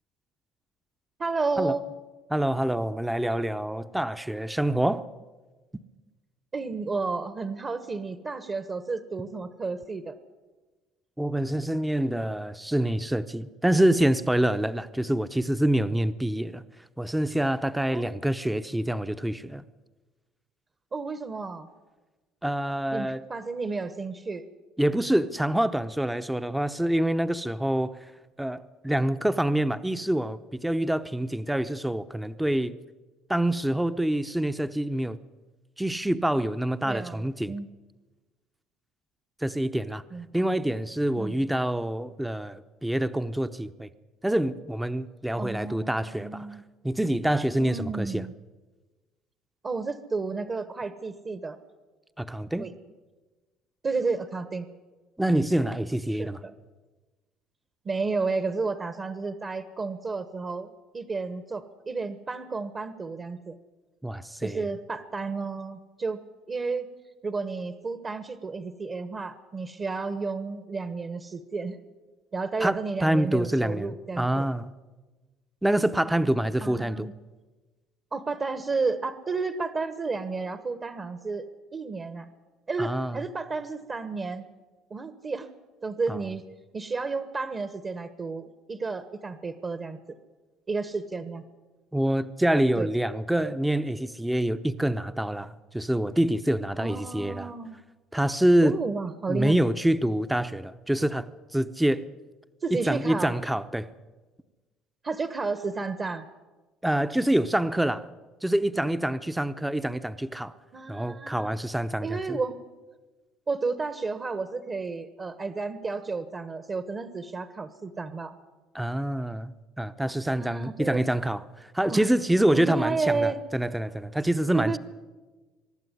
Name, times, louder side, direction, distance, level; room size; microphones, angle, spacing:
voice 1, 1.2-1.8 6.5-10.2 17.9-18.1 20.9-21.7 22.9-24.4 36.8-37.7 40.1-40.5 41.2-41.5 45.4-46.6 47.6-48.3 49.6-51.6 52.6-52.7 53.8-54.7 56.1-56.5 57.8-63.6 64.4-66.2 66.5-66.9 67.2-71.8 72.3-74.5 76.6-77.1 78.1-81.4 81.7-82.3 82.7-84.5 84.9-85.5 85.8-86.4 86.7-90.0 90.7-91.5 92.8-92.9 96.8-97.8 98.6-99.6 102.6-103.3 105.0-106.3 110.7-111.6 112.0-112.6 113.5-118.4 120.4-121.0 121.9-122.0 122.5-123.4 124.5-124.8, right 4 dB, 35° right, 1.2 m, -32 dB
voice 2, 2.3-5.1 11.2-16.6 17.0-19.6 22.4-23.2 24.8-28.0 28.4-32.8 33.3-35.2 35.8-37.5 39.4-40.0 40.3-43.9 44.2-46.5 46.8-48.2 52.2-52.7 55.2-56.4 64.0-64.6 72.6-74.7 75.6-77.1 82.8-83.2 86.1-86.2 91.9-97.5 98.1-98.8 99.3-102.1 102.7-103.9 106.8-108.1 108.4-110.5 110.9-112.4 118.7-121.4 121.7-124.8, right 1 dB, 5° right, 0.8 m, -26 dB
23.5 x 12.0 x 9.8 m
cardioid pair, 100°, 0 cm